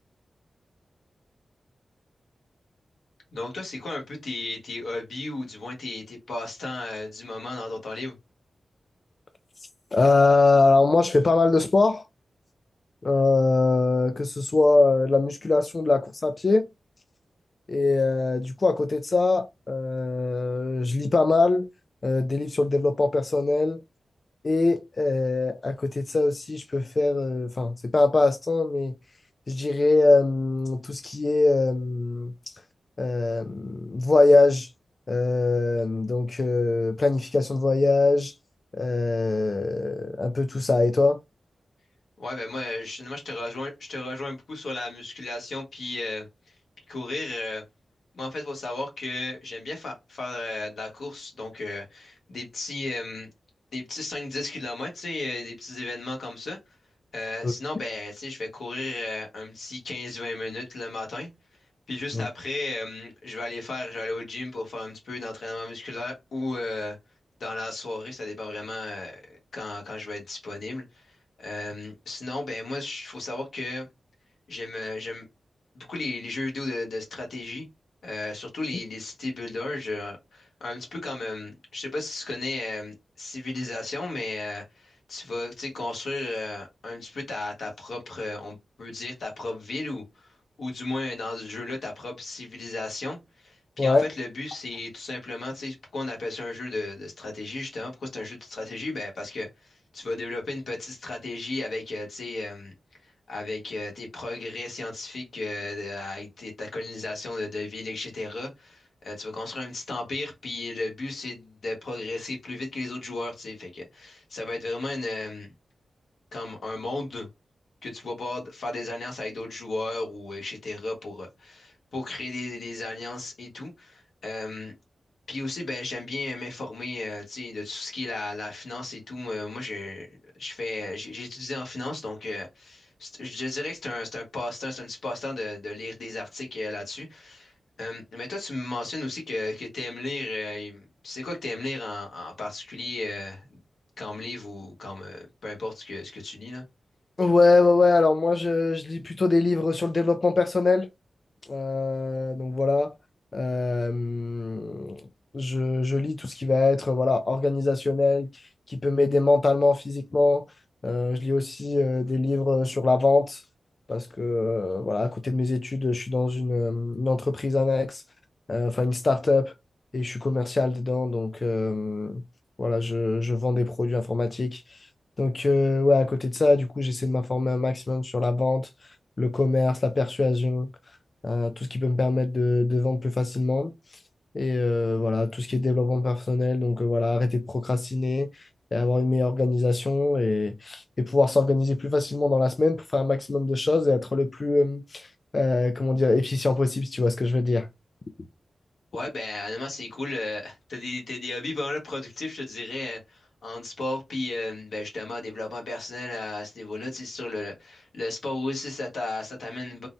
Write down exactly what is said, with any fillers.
Donc toi, c'est quoi un peu tes, tes hobbies ou du moins tes, tes passe-temps euh, du moment dans ton temps libre? Euh, alors moi, je fais pas mal de sport, euh, que ce soit euh, de la musculation, de la course à pied. Et euh, du coup, à côté de ça, euh, je lis pas mal, euh, des livres sur le développement personnel. Et euh, à côté de ça aussi, je peux faire, euh, enfin, c'est pas un passe-temps, mais je dirais euh, tout ce qui est euh, euh, voyage, euh, donc euh, planification de voyage, euh, un peu tout ça. Et toi? Ouais, ben moi, je, moi, je te rejoins, je te rejoins beaucoup sur la musculation puis, euh, puis courir. euh. Moi, en fait, il faut savoir que j'aime bien faire, faire euh, de la course, donc euh, des petits, euh, des petits cinq dix kilomètres, tu sais, euh, des petits événements comme ça. Euh, sinon, ben, tu sais, je vais courir euh, un petit quinze vingt minutes le matin. Puis juste après, euh, je vais aller faire, je vais aller au gym pour faire un petit peu d'entraînement musculaire ou euh, dans la soirée, ça dépend vraiment euh, quand, quand je vais être disponible. Euh, sinon, ben moi, il faut savoir que j'aime euh, j'aime beaucoup les, les jeux vidéo de, de stratégie, euh, surtout les, les city builders. je- un petit peu comme, euh, je sais pas si tu connais euh, Civilisation, mais euh, tu vas, tu sais, construire euh, un petit peu ta, ta propre, euh, on peut dire ta propre ville ou, ou du moins dans ce jeu-là, ta propre civilisation. Puis en Ouais. fait, le but, c'est tout simplement, tu sais, pourquoi on appelle ça un jeu de, de stratégie, justement. Pourquoi c'est un jeu de stratégie? Ben, parce que tu vas développer une petite stratégie avec, euh, tu sais, euh, avec euh, tes progrès scientifiques, euh, de- avec tes- ta colonisation de, de villes, et cetera. Euh, tu vas construire un petit empire, puis le but, c'est de progresser plus vite que les autres joueurs, tu sais. Fait que ça va être vraiment une, euh, comme un monde que tu vas pouvoir faire des alliances avec d'autres joueurs ou et cetera pour, euh, pour créer des, des alliances et tout. Euh, Puis aussi, ben, j'aime bien m'informer euh, tu sais, de tout ce qui est la, la finance et tout. Euh, moi, je, je fais, j'ai j'ai étudié en finance, donc euh, c'est- je dirais que c'est un, c'est un passe-temps, c'est un petit passe-temps de, de lire des articles euh, là-dessus. Euh, mais toi, tu me mentionnes aussi que, que tu aimes lire. euh, c'est quoi que tu aimes lire en, en particulier euh, comme livre ou comme euh, peu importe ce que, ce que tu lis là? Ouais, ouais, ouais. Alors moi, je, je lis plutôt des livres sur le développement personnel. Euh, donc voilà. Euh, je, je lis tout ce qui va être voilà, organisationnel, qui peut m'aider mentalement, physiquement. Euh, je lis aussi euh, des livres sur la vente, parce que euh, voilà, à côté de mes études, je suis dans une, euh, une entreprise annexe, euh, enfin une start-up, et je suis commercial dedans. Donc euh, voilà, je, je vends des produits informatiques. Donc euh, ouais, à côté de ça, du coup, j'essaie de m'informer un maximum sur la vente, le commerce, la persuasion, euh, tout ce qui peut me permettre de, de vendre plus facilement. Et euh, voilà, tout ce qui est développement personnel. Donc euh, voilà, arrêter de procrastiner et avoir une meilleure organisation et, et pouvoir s'organiser plus facilement dans la semaine pour faire un maximum de choses et être le plus, euh, euh, comment dire, efficient possible, si tu vois ce que je veux dire. Ouais, ben, honnêtement, c'est cool. euh, t'as des, t'as des hobbies vraiment productifs, je te dirais, euh, en sport, puis euh, ben, justement, développement personnel à, à ce niveau-là. Tu sais, sur le, le sport aussi, ça t'a- ça t'amène b-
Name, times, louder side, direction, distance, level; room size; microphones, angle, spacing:
voice 1, 3.3-8.1 42.2-46.3 46.9-47.6 48.1-53.3 53.7-56.6 57.1-61.3 61.9-67.0 67.4-73.9 74.5-75.2 75.7-77.7 78.0-102.7 103.0-115.5 116.3-117.3 117.8-124.7 125.3-130.1 130.4-137.5 137.8-143.6 144.0-146.6 198.9-209.9, left 2 dB, 85° left, 1.2 m, -34 dB
voice 2, 9.9-12.0 13.0-16.7 17.7-21.7 22.0-23.8 24.4-28.9 29.5-32.6 33.0-34.7 35.1-38.3 38.7-41.2 57.4-57.5 62.1-62.3 93.8-94.1 147.2-150.9 151.5-152.9 153.3-155.0 155.3-160.5 160.8-163.4 163.9-168.0 168.5-169.5 169.9-172.2 172.6-174.9 175.2-180.7 181.2-184.0 184.3-197.7, left 3 dB, 45° left, 0.3 m, -23 dB
3.7 x 2.0 x 2.6 m
wide cardioid pair, 90°, 0 cm